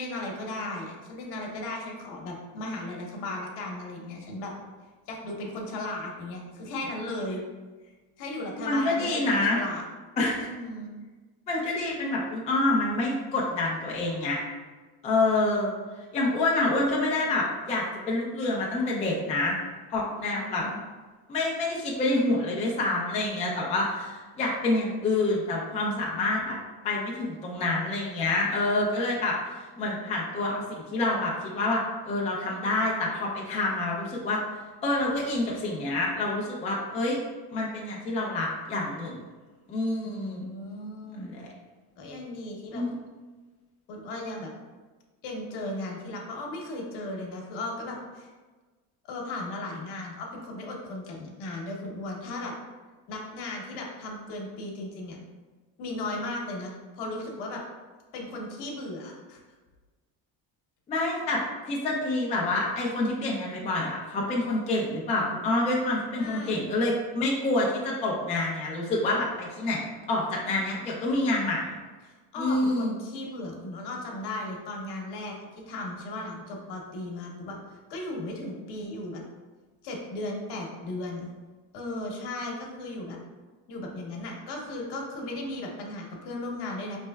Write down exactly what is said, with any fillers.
เล่นอะไรก็ได้ฉันเล่นอะไรก็ได้ฉันขอแบบมหาลัยรัฐบาลละกันอะไรเงี้ยฉันแบบอยากดูเป็นคนฉลาดอย่างเงี้ยคือแค่นั้นเลยถ้าอยู่รัฐบาลมันก็ดีนะมันก็ดีเป็นแบบอ้อมันไม่กดดันตัวเองไงเอออย่างอ้วนอ่ะอ้วนก็ไม่ได้แบบอยากจะเป็นลูกเรือมาตั้งแต่เด็กนะออกแนวแบบไม่ไม่ได้คิดไปในหัวเลยด้วยซ้ำอะไรเงี้ยแต่ว่าอยากเป็นอย่างอื่นแต่ความสามารถแบบไปไม่ถึงตรงนั้นอะไรเงี้ยเออก็เลยแบบเหมือนผ่านตัวเอาสิ่งที่เราแบบคิดว่าแบบเออเราทำได้แต่พอไปทำมารู้สึกว่าเออเราก็อินกับสิ่งเนี้ยเรารู้สึกว่าเอ้ยมันเป็นอย่างที่เรารักอย่างหนึ่งอืมนั่นแหละก็ยังดีที่แบบคนว่ายังแบบยังเจองานที่รักเพราะอ้อไม่เคยเจอเลยนะคืออ้อก็แบบเออผ่านมาหลายงานอ้อเป็นคนไม่อดทนกับงานด้วยคุณอ้วนถ้าแบบนับงานที่แบบทำเกินปีจริงๆอ่ะมีน้อยมากเลยนะพอรู้สึกว่าแบบเป็นคนขี้เบื่อไม่แต่ทฤษฎีแบบว่าไอ้คนที่เปลี่ยนงานบ่อยๆอ่ะเขาเป็นคนเก่งหรือเปล่าอ๋อด้วยความที่เป็นคนใช่เก่งก็เลยไม่กลัวที่จะตกงานเนี่ยรู้สึกว่าแบบไปที่ไหนออกจากงานเนี้ยเดี๋ยวก็มีงานใหม่อ้ออืเป็นมคนขี้เบื่อคุณอ้วนอ้อจำได้เลยตอนงานแรกที่ทำใช่ป่ะหลังจบปอตรีมาปุ๊บแบบก็อยู่ไม่ถึงปีอยู่แบบเจ็ดเดือนแปดเดือนอะเออใช่ก็คืออยู่แบบอยู่แบบอย่างนั้นอ่ะก็คือก็คือไม่ได้มีแบบปัญหากับเพื่อนร่วมงานด้วยนะ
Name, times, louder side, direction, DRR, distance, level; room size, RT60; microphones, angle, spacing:
voice 1, 0.0-4.5 5.1-7.4 8.2-9.8 10.3-10.9 20.3-20.8 40.0-41.3 42.0-42.8 43.9-44.5 45.2-48.3 49.1-52.5 53.1-55.2 55.8-57.6 58.1-59.4 66.1-66.7 72.0-75.3 75.7-77.6 77.9-79.2 79.8-81.3 81.7-83.2 83.7-87.0, left 2 dB, 65° left, 0 dB, 0.9 m, -36 dB
voice 2, 8.6-9.6 10.2-10.5 11.5-14.4 15.0-15.7 16.1-19.6 19.9-20.7 21.3-26.6 26.8-34.4 34.8-37.2 37.5-39.2 39.7-40.4 41.2-41.5 42.7-43.0 60.9-71.6 72.4-72.9, left 2 dB, 15° left, -3 dB, 0.3 m, -27 dB
4.2 x 3.1 x 2.2 m, 1.3 s
cardioid pair, 145°, 44 cm